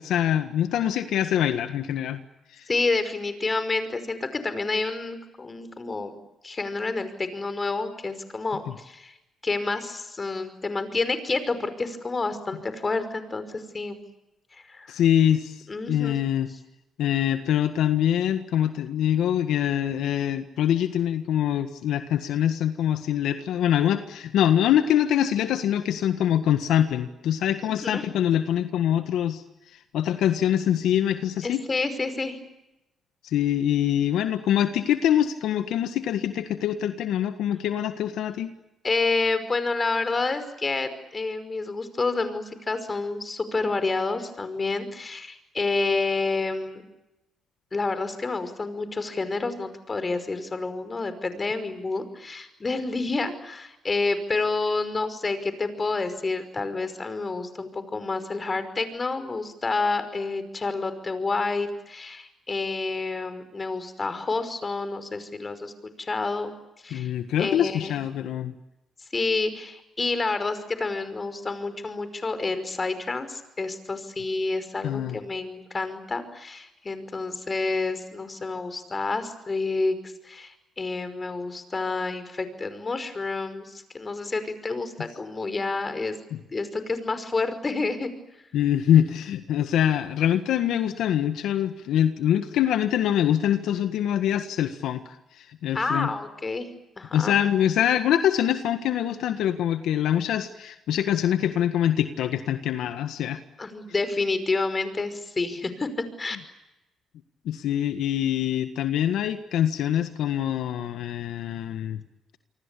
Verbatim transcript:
O sea, me gusta música que hace bailar en general. Sí, definitivamente. Siento que también hay un, un como género en el tecno nuevo que es como que más eh, te mantiene quieto porque es como bastante fuerte, entonces sí. Sí, s- Ujú. eh, eh, pero también, como te digo, que eh, Prodigy tiene como las canciones son como sin letras. Bueno, algunas, no, no, no es que no tenga sin letras, sino que son como con sampling. ¿Tú sabes cómo es Ujú. sampling cuando le ponen como otros, otras canciones encima y cosas Eh, así? Sí, sí, sí. Sí, y bueno, como a ti, ¿qué te mus- como qué música dijiste que te gusta el techno, ¿no? Como qué bandas te gustan a ti? Eh, bueno, la verdad es que eh, mis gustos de música son súper variados también. Em, la verdad es que me gustan muchos géneros, no te podría decir solo uno, depende de mi mood del día. Eh, pero no sé, ¿qué te puedo decir? Tal vez a mí me gusta un poco más el hard techno, me gusta eh, Charlotte White, eh, me gusta Hoso, no sé si lo has escuchado. Mm, creo que lo he Eh, escuchado, pero Sí, y la verdad es que también me gusta mucho, mucho el psytrance. Esto sí es algo que ah, me encanta. Entonces, no sé, me gusta Astrix, eh, me gusta Infected Mushrooms, que no sé si a ti te gusta como ya es esto que es más fuerte. Mm, o sea, realmente a mí me gusta mucho. el- el- Lo único que realmente no me gusta en estos últimos días es el funk. El funk. Ah, ok. O Ajá. sea, o sea, algunas canciones funk que me gustan, pero como que las muchas, muchas canciones que ponen como en TikTok están quemadas, ya. Definitivamente sí. Sí, y también hay canciones como, em,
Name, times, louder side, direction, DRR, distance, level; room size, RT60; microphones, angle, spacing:
voice 1, 0.0-2.2 2.5-2.7 14.9-15.5 15.9-16.5 17.0-29.4 29.9-31.6 33.2-38.5 66.9-68.5 74.8-75.2 88.5-95.0 95.4-96.1 97.1-103.4 107.4-112.0, left 10 dB, 80° left, 9 dB, 1.6 m, -24 dB
voice 2, 2.7-6.2 6.4-9.1 9.4-14.0 14.5-14.9 15.7-16.2 16.5-16.6 27.6-28.0 31.4-32.4 38.8-46.8 47.7-65.7 66.0-66.5 66.8-67.1 67.4-68.0 69.1-86.2 86.5-88.1 95.7-96.7 97.0-97.3 103.6-105.9 106.2-106.4, left 3 dB, 30° left, 11 dB, 5.3 m, -29 dB
28.0 x 24.0 x 8.5 m, 0.92 s
cardioid pair, 90°, 0 cm